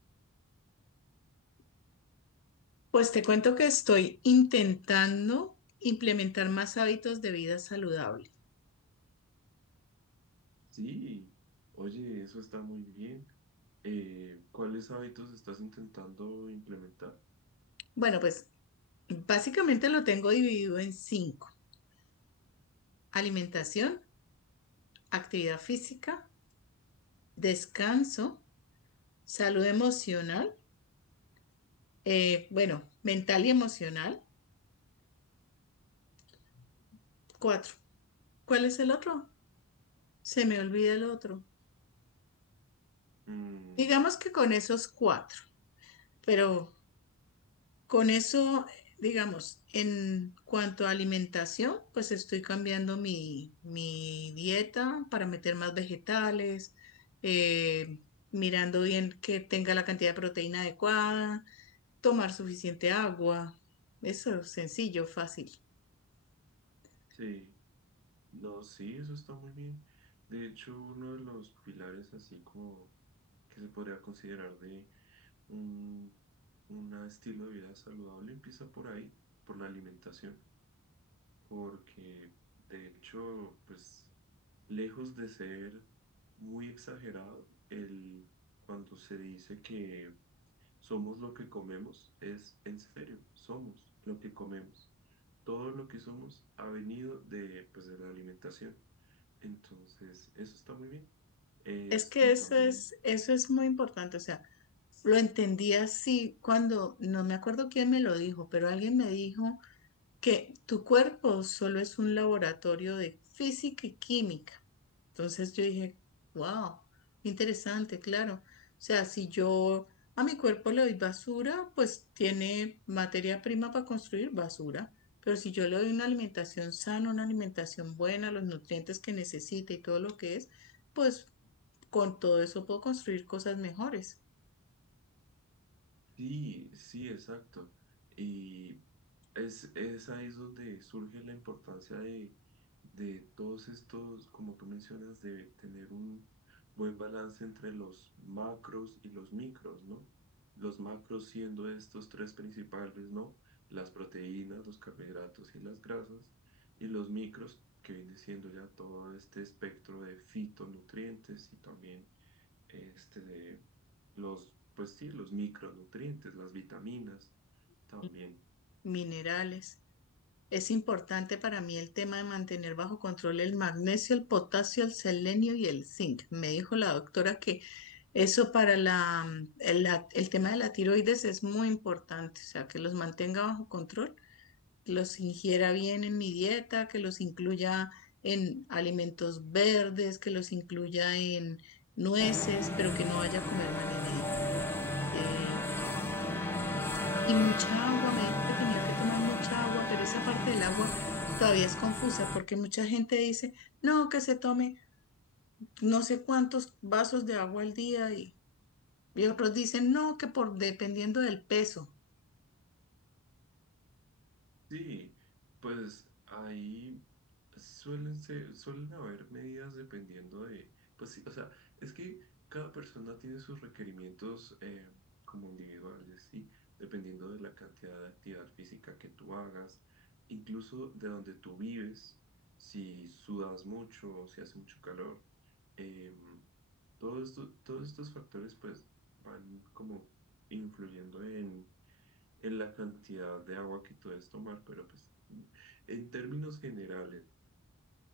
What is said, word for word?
Pues te cuento que estoy intentando implementar más hábitos de vida saludable. Sí, oye, eso está muy bien. Eh, ¿cuáles hábitos estás intentando implementar? Bueno, pues básicamente lo tengo dividido en cinco. Alimentación, actividad física, descanso, salud emocional, eh, bueno, mental y emocional. Cuatro. ¿Cuál es el otro? Se me olvida el otro. Mm, Digamos que con esos cuatro, pero con eso, digamos, en cuanto a alimentación, pues estoy cambiando mi, mi dieta para meter más vegetales, eh, mirando bien que tenga la cantidad de proteína adecuada, tomar suficiente agua. Eso es sencillo, fácil. sí, no, sí, eso está muy bien. De hecho, uno de los pilares así como que se podría considerar de un, un estilo de vida saludable empieza por ahí, por la alimentación, porque de hecho, pues lejos de ser muy exagerado, el, cuando se dice que somos lo que comemos, es en serio, somos lo que comemos. Todo lo que somos ha venido de, pues, de la alimentación. Entonces, eso está muy bien. Es Es, que y eso es, también, eso es muy importante. O sea, lo entendí así cuando, no me acuerdo quién me lo dijo, pero alguien me dijo que tu cuerpo solo es un laboratorio de física y química. Entonces yo dije, wow, interesante, claro. O sea, si yo a mi cuerpo le doy basura, pues tiene materia prima para construir basura. Pero si yo le doy una alimentación sana, una alimentación buena, los nutrientes que necesita y todo lo que es, pues con todo eso puedo construir cosas mejores. sí, sí, exacto. Y es, es ahí es donde surge la importancia de, de todos estos, como tú mencionas, de tener un buen balance entre los macros y los micros, ¿no? Los macros siendo estos tres principales, ¿no? Las proteínas, los carbohidratos y las grasas, y los micros, que viene siendo ya todo este espectro de fitonutrientes y también este de los, pues sí, los micronutrientes, las vitaminas también. Minerales. Es importante para mí el tema de mantener bajo control el magnesio, el potasio, el selenio y el zinc. Me dijo la doctora que eso para la, el, la- el tema de la tiroides es muy importante, o sea, que los mantenga bajo control, que los ingiera bien en mi dieta, que los incluya en alimentos verdes, que los incluya en nueces, pero que no vaya a comer maní. Y mucha agua, me dijo que tenía que tomar mucha agua, pero esa parte del agua todavía es confusa porque mucha gente dice, no, que se tome no sé cuántos vasos de agua al día y, y otros dicen, no, que por dependiendo del peso. Sí, pues ahí suelen ser, suelen haber medidas dependiendo de, pues sí, o sea, es que cada persona tiene sus requerimientos eh, como individuales, ¿sí? Dependiendo de la cantidad de actividad física que tú hagas, incluso de donde tú vives, si sudas mucho o si hace mucho calor, em, todo esto, todos estos factores pues van como influyendo en en la cantidad de agua que tú debes tomar, pero pues en términos generales,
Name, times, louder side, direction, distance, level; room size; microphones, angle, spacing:
voice 1, 2.9-5.5 5.8-8.2 18.0-18.4 19.1-21.5 23.1-24.0 25.1-26.2 27.4-28.4 29.3-30.5 32.1-34.2 37.4-37.7 38.5-39.3 40.2-41.4 43.8-45.4 46.3-46.7 47.9-56.7 57.2-58.0 58.3-61.4 62.0-63.5 64.0-65.5 101.9-104.4 105.0-109.6 110.2-114.6 115.2-115.9 116.3-116.8 117.2-118.4 118.8-119.9 120.2-124.9 125.3-130.4 131.0-131.2 131.9-134.1 168.8-169.7 170.5-184.1 184.9-191.6 192.0-194.3 195.1-195.6 197.3-203.5 203.8-204.8 205.8-208.3 209.2-211.9, left 6 dB, 65° left, 0.4 m, -31 dB
voice 2, 10.7-11.3 11.7-13.2 13.8-17.2 23.5-24.0 43.3-44.0 67.1-67.5 68.3-72.9 73.5-76.2 76.7-79.1 79.5-80.4 81.5-82.3 82.7-84.1 84.7-85.8 86.4-87.4 87.7-88.3 88.7-90.2 90.8-94.9 95.5-98.8 99.4-101.1 101.6-102.8 136.2-137.7 138.2-138.8 139.3-142.3 142.9-150.1 150.6-153.3 153.7-156.2 156.8-157.6 157.8-162.1 162.7-163.6 164.1-164.5 164.8-167.3 167.9-168.4 197.9-198.1 214.7-215.1 215.6-217.0 217.5-220.7 221.0-225.0 225.3-226.5 226.8-232.1 232.6-235.2 235.8-236.4 237.0-238.8 239.2-240.1 240.5-241.6 242.4-245.0 245.3-247.2, right 2 dB, 75° right, 1.1 m, -44 dB
sound 1, 192.2-202.4, left 1 dB, 10° left, 0.9 m, -34 dB
10.0 x 3.6 x 5.1 m
head